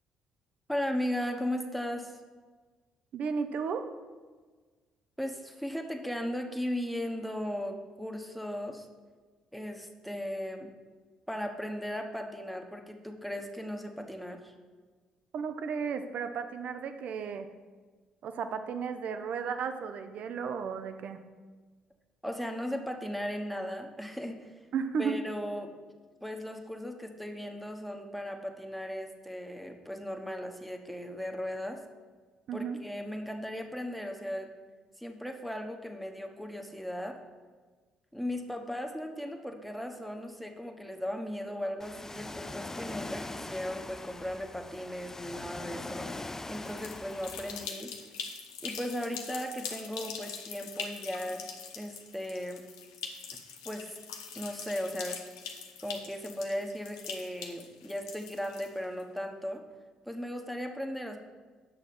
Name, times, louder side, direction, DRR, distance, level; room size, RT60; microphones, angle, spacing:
voice 1, 0.7-2.1 5.2-8.9 9.5-10.7 11.3-14.5 22.2-24.5 25.0-25.7 26.2-31.8 32.5-34.5 35.0-37.2 38.1-46.1 46.5-47.9 48.6-51.5 51.7-52.6 53.6-54.0 54.3-55.2 55.8-59.6 60.1-61.2, equal, ahead, 3 dB, 1.1 m, -37 dB
voice 2, 3.1-3.9 15.3-17.5 18.2-21.2 24.7-25.2 32.5-32.8, right 6 dB, 60° right, 9 dB, 0.7 m, -34 dB
Ocean, 41.8-47.7, left 2 dB, 15° left, 0.3 m, -42 dB
sound 1, 46.5-59.0, left 6 dB, 90° left, 0.6 m, -43 dB
8.3 x 6.4 x 4.2 m, 1.4 s
hypercardioid pair, 50°, 3 cm